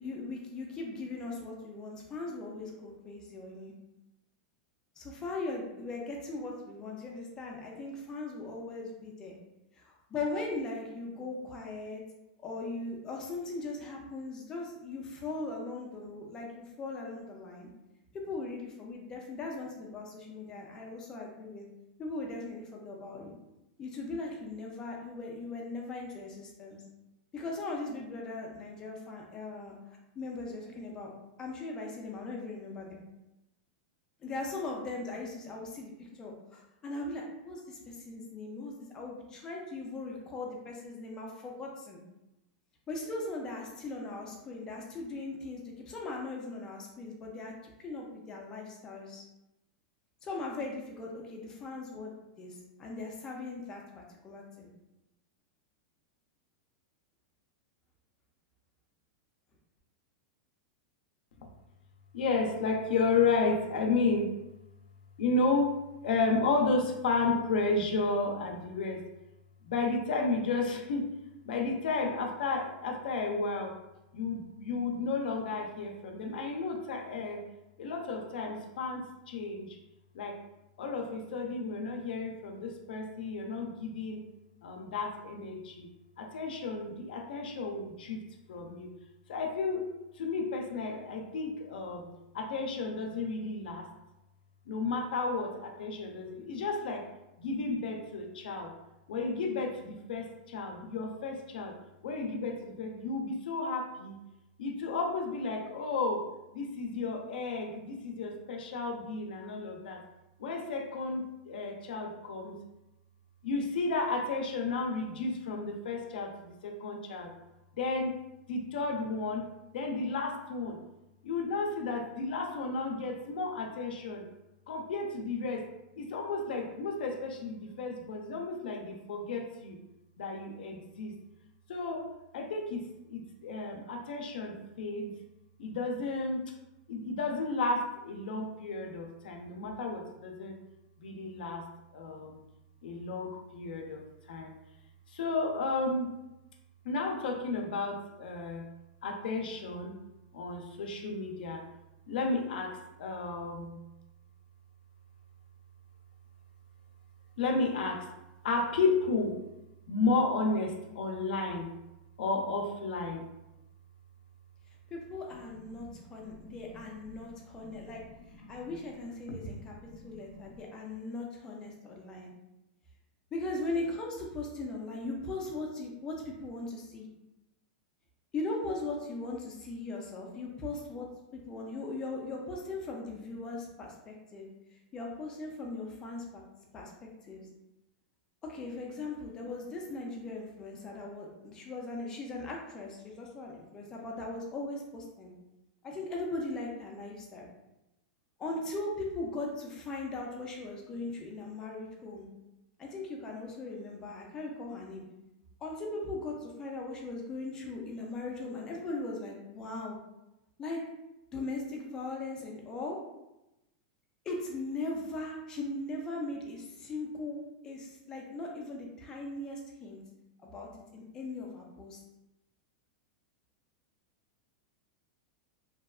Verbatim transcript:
You we, you keep giving us what we want. Fans will always go crazy on you. So far, you're, we're getting what we want. You understand? I think fans will always be there. But when like you go quiet or you or something just happens, just you fall along the like you fall along the line, people will really forget. Definitely, that's one thing about social media. And I also agree with people will definitely forget about you. It will be like you never you were you were never into existence. Because some of these Big Brother Nigeria fan uh, members you're talking about, I'm sure if I see them, I'll not even remember them. There are some of them that I used to see, I will see the picture and I'll be like, what's this person's name? What's this? I will be trying to even recall the person's name. I've forgotten. But it's those ones that are still on our screen, that are still doing things to keep. Some are not even on our screens, but they are keeping up with their lifestyles. Some are very difficult. Okay, the fans want this and they're serving that particular thing. Yes, like you're right. I mean, you know, um, all those fan pressure and the rest. By the time you just, by the time after after a while, you you would no longer hear from them. I know ti- uh, a lot of times fans change. Like all of a sudden, we're not hearing from this person. You're not giving um, that energy. Attention, the attention will drift from you. So I feel, to me personally, I think um, attention doesn't really last no matter what. Attention doesn't, it's just like giving birth to a child. When you give birth to the first child, your first child, when you give birth to the first, you will be so happy. It will almost be like, oh, this is your egg, this is your special being and all of that. When second uh, child comes, you see that attention now reduce from the first child to the second child, then the third one, then the last one. You would now see that the last one now gets more attention compared to the rest. It's almost like, most especially the first born, it's almost like they forget you, that you exist. So I think it's it's um, attention fades. It doesn't it, it doesn't last a long period of time. No matter what, it doesn't really last um, a long period of time. So um, now talking about uh, attention on social media, let me ask um, let me ask, are people more honest online or offline? People are not on. They are not honest. Like I wish I can say this in capital letter. They are not honest online. Because when it comes to posting online, you post what you, what people want to see. You don't post what you want to see yourself. You post what people want. You you're, you're posting from the viewer's perspective. You're posting from your fans' pers- perspectives. Okay, for example, there was this Nigerian influencer that was she was an she's an actress. She's also an influencer, but that was always posting. I think everybody liked her lifestyle until people got to find out what she was going through in a married home. I think you can also remember her. I can't recall her name. Until people got to find out what she was going through in a married home, and everybody was like, wow, like domestic violence and all. It's never, she never made a single, is like not even the tiniest hint about it in any of her posts.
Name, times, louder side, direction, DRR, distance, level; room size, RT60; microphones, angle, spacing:
voice 1, 0.0-3.7 5.0-9.4 9.8-12.0 12.4-17.7 18.1-21.7 22.0-23.4 23.8-26.8 27.3-29.8 30.2-31.1 31.4-33.0 34.2-42.0 42.9-47.5 47.8-49.2 50.2-52.1 52.4-54.7 164.9-168.0 168.3-172.3 173.3-177.1 178.3-181.1 181.3-184.5 184.9-186.4 186.7-187.5 188.4-195.3 195.8-197.5 198.4-202.3 202.8-205.0 205.6-210.0 210.6-210.8 211.3-213.0 214.3-220.0 220.4-222.0, left 2 dB, 15° left, -1 dB, 0.3 m, -39 dB
voice 2, 62.1-64.3 65.2-65.7 66.0-69.0 69.6-71.1 71.4-73.7 74.1-77.4 77.8-79.8 80.1-80.4 80.8-84.2 84.6-85.9 86.2-88.2 88.5-88.9 89.3-89.9 90.2-92.1 92.3-93.9 94.7-97.0 97.4-98.7 99.1-101.8 102.0-104.2 104.6-106.2 106.5-110.0 110.4-112.6 113.4-117.3 117.8-118.1 118.5-119.5 119.7-120.8 121.2-124.2 124.7-125.7 126.0-129.8 130.2-131.1 131.7-132.1 132.3-135.1 135.6-136.4 136.9-140.6 141.0-141.6 141.9-142.4 142.8-144.5 145.1-146.1 146.8-148.6 149.0-150.0 150.3-151.6 152.1-153.8 157.4-158.1 158.4-159.4 159.9-161.7 162.2-163.3 165.7-166.0 166.2-166.5 167.6-167.9 169.4-169.7 170.0-170.6, left 3 dB, 90° left, 2 dB, 0.4 m, -32 dB
2.7 x 2.2 x 2.3 m, 0.93 s
supercardioid pair, 175°, 5 cm